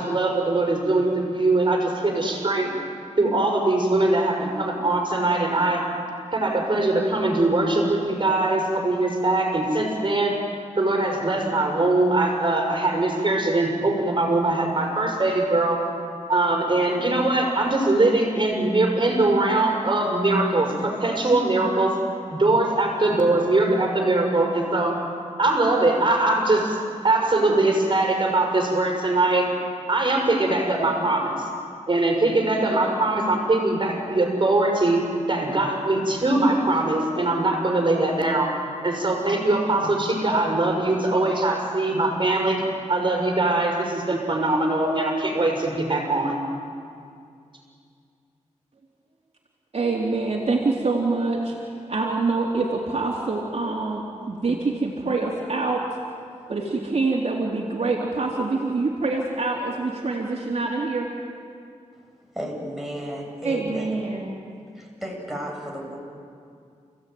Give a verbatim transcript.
I love what the Lord is doing through you, and I just hear the strength through all of these women that have been coming on tonight, and I have had the pleasure to come and do worship with you guys a couple years back, and since then, the Lord has blessed my womb. I, uh, I had a miscarriage and then opened in my womb. I had my first baby girl, um, and you know what? I'm just living in, in the realm of miracles, perpetual miracles, doors after doors, miracle after miracle, and so I love it. I, I'm just absolutely ecstatic about this word tonight. I am picking back up my promise. And in picking back up my promise, I'm picking back the authority that got me to my promise, and I'm not going to lay that down. And so thank you, Apostle Chika. I love you. To O H I C, my family, I love you guys. This has been phenomenal, and I can't wait to get back on. Amen. Thank you so much. I don't know if Apostle um, Vicky can pray us out, but if she can, that would be great. Apostle Vicky, can you pray us out as we transition out of here? Amen. Amen. Amen. Thank God for the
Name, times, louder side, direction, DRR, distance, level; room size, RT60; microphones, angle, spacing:
voice 1, 0.0-2.7 3.2-5.8 6.3-10.4 10.8-15.9 16.3-22.0 22.3-25.0 25.4-26.8 27.0-29.5 29.9-31.5 31.9-38.5 38.8-46.4, right 2 dB, 40° right, 1 dB, 6.1 m, -22 dB
voice 2, 49.7-51.6 51.9-55.8 56.5-61.1 63.4-64.3, right 3 dB, 60° right, -2 dB, 3.6 m, -25 dB
voice 3, 62.3-63.9 64.7-66.0, equal, ahead, -2 dB, 7.9 m, -33 dB
30.0 x 17.0 x 9.4 m, 2.3 s
cardioid pair, 65°, 13 cm